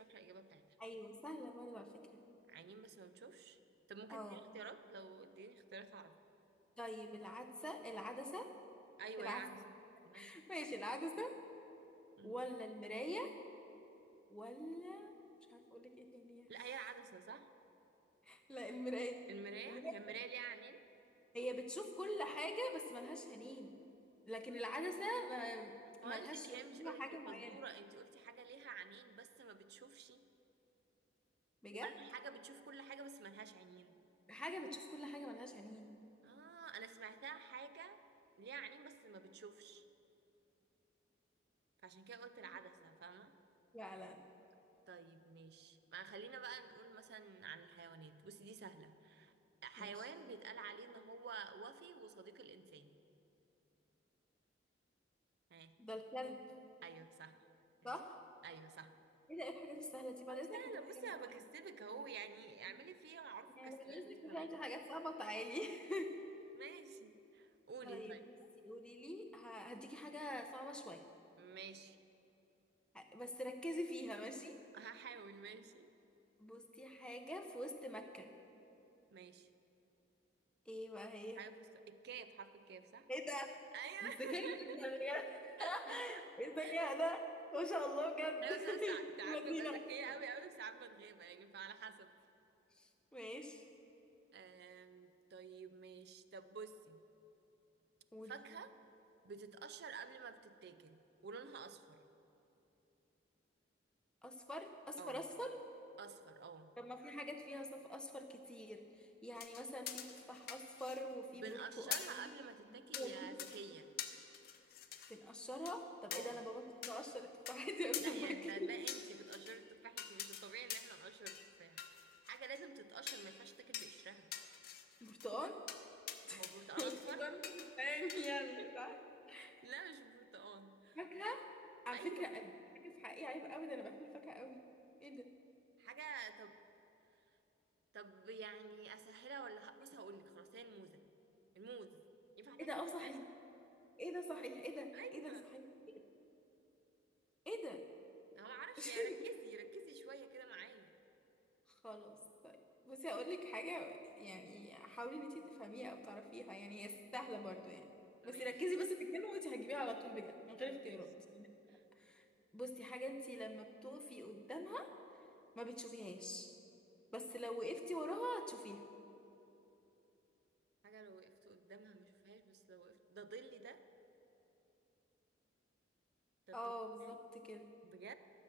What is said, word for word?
فاكره الاجابه بتاعتها. ايوه سهله برضه على فكره. عينين بس ما بنشوفش. طب ممكن تديني اه اختيارات؟ لو اديني اختيارات اعرف. طيب العدسه العدسه ايوه العدسه يعني. ماشي. ماشي العدسه مم. ولا المرايه ولا مش عارفه اقول لك ايه تاني لا، يعني. هي العدسه صح. لا المرايه. المرايه، هي المرايه المرايه ليها عينين. هي بتشوف كل حاجه بس ملهاش عينين، لكن العدسه ما ما قلتك ملهاش هي مش فيها حاجه معينه. فزوره، انت قلتي حاجه ليها عينين بس ما بتشوفش، ولا بجد حاجه بتشوف كل حاجه بس ملهاش عينين؟ حاجه بتشوف كل حاجه ملهاش عينين. اه انا سمعتها حاجه ليها عينين بس ما بتشوفش، فعشان كده قلت العدسه، فاهمه؟ لا لا. طيب ماشي، ما خلينا بقى نقول مثلا عن الحيوانات. بصي دي سهله. ماشي. حيوان بيتقال عليه ان هو وفي وصديق الانسان. ها. ده الكلب. ايوه صح. ماشي. صح. ايوه صح. ايه ده، ايه الحاجات السهله دي بعد اذنك انت سهلة. بصي انا بتتكلم. بكسبك اهو، يعني اعملي فيها معروف يعني بكسب بس قصدك كده انت فاهماني. حاجات صعبه تعالي. ماشي. قولي طيب طيب. بصي قولي لي، ه- هديكي حاجه صعبه شويه ماشي بس ركزي فيها ماشي. هحاول. ماشي. بصي حاجه في وسط مكه، ماشي. ايه بقى هي؟ حاجة في وسط- الكاف، حرف الكاف صح؟ ايه ده، ايوه. الذكاء ده بجد. ايه الذكاء ده، ما شاء الله بجد. ايوه بس انا ساعات انت عارفة ان انا لذينه. ذكية اوي اوي، ساعات بتغيب يعني، فعلى حسب. ماشي آم، طيب ماشي. طب بصي، قولي. فاكهة بتتقشر قبل ما بتتاكل ولونها اصفر. اصفر اصفر اه اصفر. اصفر اه. طب ما في حاجات فيها صف اصفر كتير، يعني مثلا في تفاح اصفر وفي بنقشرها قبل ما تتاكل يا برتقال. ذكية. بنقشرها؟ طب ايه ده، انا بابا بقشر التفاحات يا لا يعني ده ده سمكة. انتي بتقشري التفاح، انتي مش الطبيعي ان احنا نقشر التفاح. حاجة لازم تتقشر، ما ينفعش تاكل بقشرها. برتقال. هو برتقال اصفر؟ برتقال تاني يعني صح. لا مش برتقال. فاكهة. على فكرة ايوه حاجة في حقيقة عيب قوي، ده انا بحب الفاكهة قوي. ايه ده. حاجة. طب طب يعني اسهلها ولا ه- بص هقول لك خلاص، هي الموزة. الموز ينفع ايه ده، تاكل اه صحيح. موز؟ ايه ده صحيح، ايه ده ايه ده ايوه. صحيح. ايه ده. انا ما اعرفش يعني، ركزي ركزي شوية كده معايا. خلاص طيب بصي هقول لك حاجة، يعني حاولي ان انتي تفهميها او تعرفيها، يعني هي سهلة برضو يعني، بس ماشي. ركزي بس في الكلمة وانتي هتجيبيها على طول بجد من غير اختيارات. ماشي. بصي حاجة انتي لما بتقفي قدامها ما بتشوفيهاش، بس لو وقفتي وراها هتشوفيها. حاجة لو وقفت قدامها ما اشوفهاش، بس لو وقفت ده ظلي ده. ده الظل اه بتاعي. بالظبط كده. بجد.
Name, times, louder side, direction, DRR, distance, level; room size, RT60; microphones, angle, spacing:
voice 1, 0.0-0.7 2.5-3.6 3.9-6.2 9.0-9.7 10.0-10.4 12.2-12.4 16.5-17.5 19.3-20.8 26.0-30.3 31.7-34.0 36.2-38.0 38.4-39.8 41.8-43.4 44.9-49.3 49.6-53.0 55.5-55.7 56.8-57.4 57.8-58.0 58.4-58.9 60.3-64.6 66.5-68.2 71.4-72.0 74.7-75.9 79.1-79.5 81.4-83.1 83.7-84.8 85.6-86.2 86.6-86.9 88.4-92.1 94.3-97.0 98.3-98.7 99.2-102.0 105.0-105.3 106.0-106.7 111.4-113.9 116.1-116.4 118.0-121.9 122.2-124.3 126.3-127.3 128.6-128.7 129.3-131.0 131.9-132.4 135.8-136.6 137.9-141.0 141.6-142.0 142.4-143.4 144.9-145.4 148.4-150.9 158.2-158.5 160.6-161.0 161.7-161.8 170.8-173.8 176.5-176.6 177.0-177.2 177.8-178.1, right 5 dB, 60° right, 12 dB, 0.5 m, -51 dB
voice 2, 0.8-1.9 4.1-4.4 6.8-8.5 9.2-9.4 10.1-11.3 12.2-13.3 14.3-15.1 15.5-16.5 18.3-19.2 19.7-19.9 21.3-23.7 24.3-25.7 26.0-27.6 31.6-31.9 34.3-35.9 43.7-44.2 49.8-49.9 55.8-56.4 57.8-58.2 59.3-60.6 62.0-62.1 63.5-66.1 67.8-68.1 68.6-71.0 72.9-74.6 76.4-78.3 80.7-81.4 83.1-83.6 84.0-87.2 87.5-89.0 89.2-89.8 92.8-93.6 98.1-98.3 104.2-105.6 106.8-108.8 109.2-112.3 112.7-113.3 115.1-118.7 125.0-125.6 126.3-126.4 126.8-128.9 129.3-129.7 131.0-131.4 131.9-132.5 132.8-134.6 135.0-135.3 142.6-143.2 144.0-146.0 147.5-147.8 148.8-149.2 151.8-152.2 152.4-152.6 152.8-157.9 158.2-161.5 162.0-162.2 162.5-164.9 165.6-166.5 167.1-168.8 176.5-177.6, equal, 5° left, 4 dB, 0.7 m, -45 dB
sound 1, 109.4-111.1 111.4-111.5 111.9-112.2 112.9-113.1 113.4-113.6 114.0-115.2 115.7-115.8 116.1-116.2 116.8-116.9 117.5-117.6 117.9-118.1 118.9-119.6 120.0-120.4 120.7-121.0 121.3-121.5 121.8-122.6 123.1-123.3 123.7-123.9 124.3-125.3 125.7-125.8 126.1-126.5 126.8-127.1 127.4-127.7 128.1-128.3, left 10 dB, 55° left, 0.7 m, -46 dB
12.5 x 7.3 x 5.9 m, 2.9 s
head